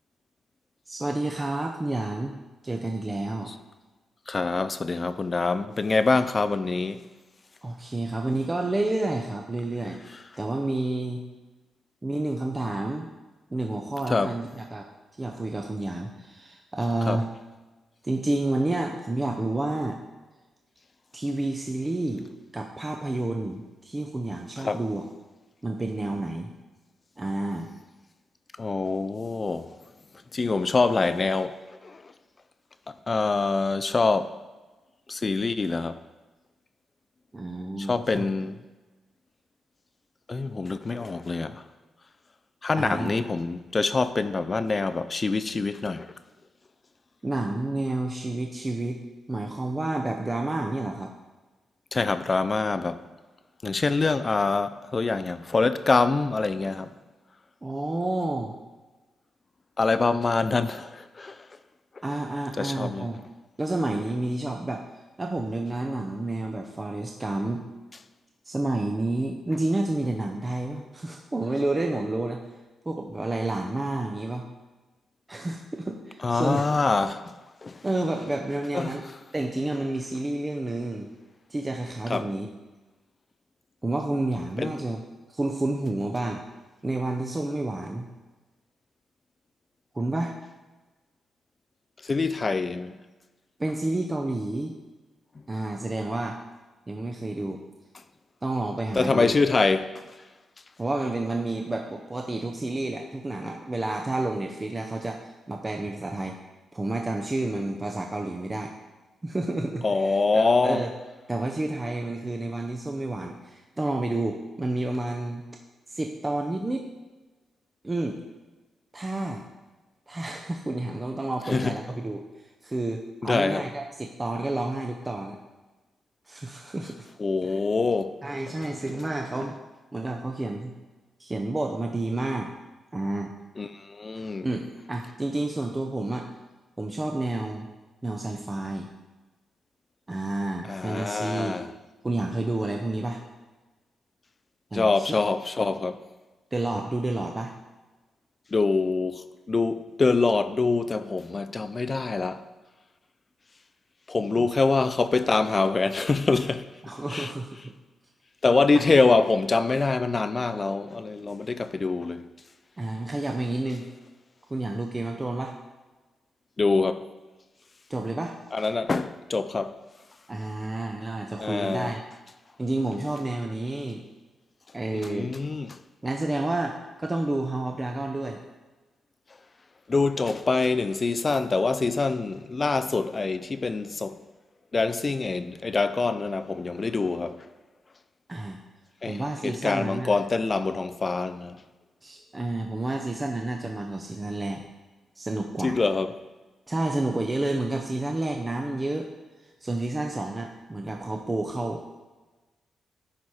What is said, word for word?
สวัสดีครับคุณหยางเจอกันอีกแล้วครับสวัสดีครับคุณดามเป็นไงบ้างครับวันนี้โอเคครับวันนี้ก็เรื่อยๆครับเรื่อยๆแต่ว่ามีมีหนึ่งคำถามหนึ่งหัวข้อครับแล้วกันอยากแบบที่อยากคุยกับคุณหยางเอ่อครับจริงๆวันเนี้ยผมอยากรู้ว่าทีวีซีรีส์กับภาพยนตร์ที่คุณหยางชครับอบดูอะมันเป็นแนวไหนอ่าโอ้จริงผมชอบหลายแนวเอ่อชอบซีรีส์แล้วครับอ่าชอบเป็นชอบเอ้ยผมนึกไม่ออกเลยอะถ้าอ่หนังนี้ผามจะชอบเป็นแบบว่าแนวแบบชีวิตชีวิตหน่อยหนังแนวชีวิตชีวิตหมายความว่าแบบดราม่าอย่างนี้เหรอครับใช่ครับดราม่าแบบอย่างเช่นเรื่องอ่าตัวอย่างอย่าง Forrest Gump อะไรอย่างเงี้ยครับอ๋ออะไรประมาณนั้น อ่าอ่า จะอ่าอ๋อชอบอย่างแล้วสมัยนี้มีที่ชอบแบบถ้าผมนึกนะหนังแนวแบบ Forrest Gump สมัยนี้จริงๆน่าจะมีแต่หนังไทยปะผมไม่รู้ได้ผมรู้นะพวกแบบอะไรหลานหน้าอย่างนี้ปะ อ่ส่วนาเออแบบแบบแนวๆนั้นแต่จริงๆอะมันมีซีรีส์เรื่องหนึ่งที่จะคล้ายๆครับแบบนี้ผมว่าคุณอย่างเป็น น่าจะคุ้นๆหูมาบ้างในวันที่ส้มไม่หวานคุณปะซีรีส์ไทยใช่ไหมเป็นซีรีส์เกาหลีอ่าแสดงว่ายังไม่เคยดูต้องลองไปหาแต่ทำไมดู ชื่อไทยเพราะว่ามันเป็นมันมีแบบปกติทุกซีรีส์แหละทุกหนังอะเวลาถ้าลง Netflix แล้วเขาจะมาแปลเป็นภาษาไทยผมมาจำชื่อมันภาษาเกาหลีไม่ได้ อ๋อ แต่เออแต่ว่าชื่อไทยมันคือในวันที่ส้มไม่หวานต้องลองไปดูมันมีประมาณสิบตอนนิดๆอืมถ้าถ้าคุณอยากต้องต้องลองเปิดใจแล้วก็ไปดูคือเอาได้ครับง่ายๆก็สิบตอนก็ร้องไห้ทุกตอน โอ้ใช่ใช่ซึ้งมากเขาเหมือนกับเขาเขียนเขียนบทมาดีมากอ่าอืมอืมอ่ะจริงๆส่วนตัวผมอ่ะผมชอบแนวแนวไซไฟอ่าอ่แฟนตาซีาคุณอยากเคยดูอะไรพวกนี้ป่ะอย่าชงเช่นอบชอบชอบครับเดอะลอ d ดูเดอะลอ d ป่ะดูดูเดอะลอ d ดูแต่ผมอะจำไม่ได้ละผมรู้แค่ว่าเขาไปตามหาแหวน แต่ว่าดีเทลอะผมจำไม่ได้มันนานมากแล้วอะไรเราไม่ได้กลับไปดูเลยอ่าขยับมาอีกนิดนึงคุณอยากดูเกมออฟโธรนป่ะดูครับจบเลยป่ะอันนั้นอะจบครับอ่าเราอาจจะคุอ่ยกันได้าจริงๆผมชอบแนวนี้เอออืมงั้นแสดงว่าก็ต้องดู House of Dragon ด้วย ดูจบไปหนึ่งซีซั่นแต่ว่าซีซั่นล่าสุดไอ้ที่เป็นศพ Dancing ไอ้ไอ้ดราก้อนนั่นนะผมยังไม่ได้ดูครับอ่าผไอ้มว่าซีเหตุการณ์มังซั่นนั้นอ่ะกรเต้นรำบนท้องฟ้านะอ่าผมว่าซีซั่นนั้นน่าจะมันกว่าซีซั่นแรกสนุกกว่าจริงเหรอครับใช่สนุกกว่าเยอะเลยเหมือนกับซีซั่นแรกน้ำมันเยอะส่วนซีซั่นสองน่ะเหมือนกับเขาปูเข้า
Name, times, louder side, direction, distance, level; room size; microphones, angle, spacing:
voice 1, 0.9-2.4 2.6-3.5 7.6-10.0 10.4-11.2 12.0-13.1 13.5-14.8 15.2-17.3 18.0-20.0 21.1-25.0 25.6-26.5 27.2-27.7 37.3-38.2 42.7-43.2 47.2-49.0 49.3-51.1 57.6-58.6 62.0-63.2 63.6-64.8 65.2-67.6 68.4-72.5 72.9-74.5 75.3-76.6 77.8-79.0 79.3-81.1 81.5-82.5 83.8-85.0 85.3-86.4 86.8-88.1 89.9-90.3 93.6-94.7 95.5-96.4 96.9-97.6 98.4-99.4 100.8-106.4 106.7-108.7 109.2-110.9 111.3-115.4 115.9-116.9 117.8-118.2 118.9-119.4 120.1-122.2 122.6-125.4 126.3-127.1 127.4-127.6 128.2-129.5 129.9-130.7 131.2-132.5 132.9-133.3 134.4-136.3 136.8-137.7 138.0-138.9 140.1-141.6 142.0-143.2 144.7-145.1 146.5-147.5 154.3-154.5 156.8-157.7 158.7-158.8 162.8-163.9 164.5-165.5 167.9-168.3 170.3-172.0 172.6-174.0 174.7-175.3 176.0-178.4 188.3-188.6 189.0-190.1 192.0-194.6 195.2-195.8 196.7-199.1 199.4-201.8, right 2 dB, 20° right, 0.6 m, -30 dB
voice 2, 4.3-7.0 14.1-14.3 17.1-17.2 24.6-24.8 28.6-29.7 30.3-32.0 33.1-34.3 35.1-36.0 37.8-38.6 40.3-41.6 42.6-46.1 51.9-53.0 53.6-56.9 59.8-61.4 62.6-63.1 76.2-77.3 77.6-77.8 78.7-78.9 82.1-82.3 84.6-84.7 92.0-92.9 99.0-100.1 109.8-110.8 121.5-121.7 123.2-123.6 127.2-128.2 128.5-129.0 133.6-134.5 140.6-141.7 144.7-146.0 148.5-152.4 154.1-156.7 157.1-157.3 158.4-162.3 166.6-167.1 168.5-169.7 171.4-171.9 175.0-175.8 179.9-184.2 184.7-187.4 189.0-191.6 195.6-196.1, left 3 dB, 30° left, 0.3 m, -25 dB
10.5 x 4.2 x 4.8 m
cardioid pair, 120°, 0 cm